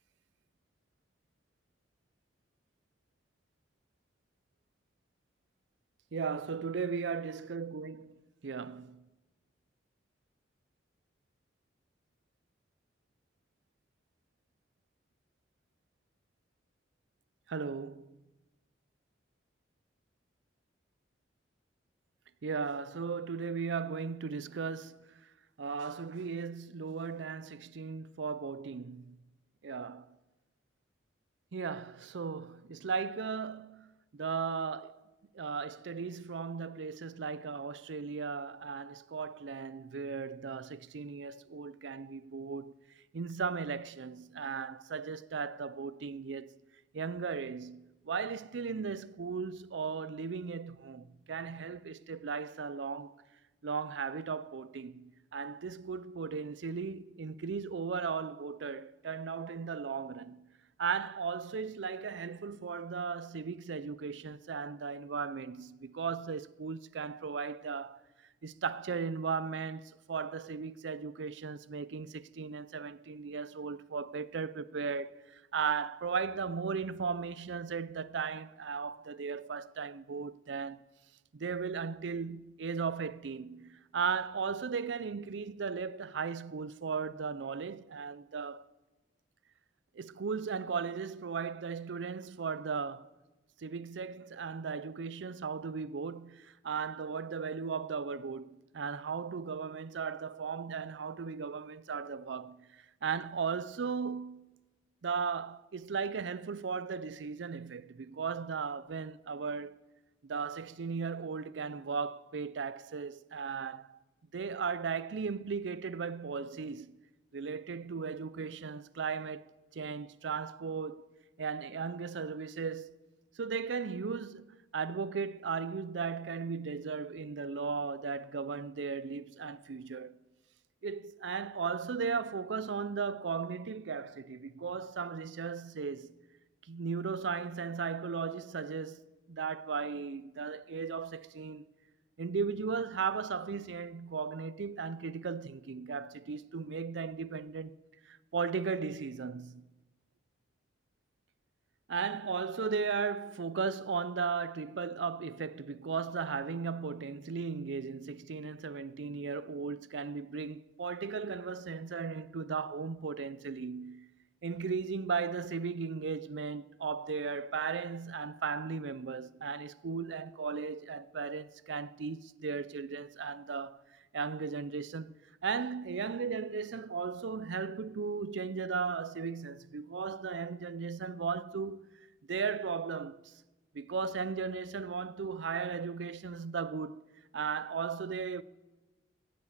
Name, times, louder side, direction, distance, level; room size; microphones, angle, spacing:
voice 1, 6.1-8.2 8.4-9.0 17.5-18.2 22.4-25.0 25.6-29.2 29.6-30.1 31.5-35.0 35.3-42.8 43.1-46.6 46.9-53.1 53.6-60.4 60.8-68.0 68.4-80.9 81.3-88.6 89.9-93.1 93.6-102.6 103.0-104.4 105.0-109.8 110.2-114.0 114.3-117.0 117.3-121.0 121.4-122.9 123.4-130.2 130.8-136.1 136.7-141.6 142.2-147.7 148.1-149.6 151.9-164.1 164.4-173.8 174.1-175.2 175.4-181.8 182.3-183.3 183.7-187.0 187.3-188.4, right 5 dB, 80° right, 0.5 m, -36 dB
16.5 x 9.5 x 7.3 m
head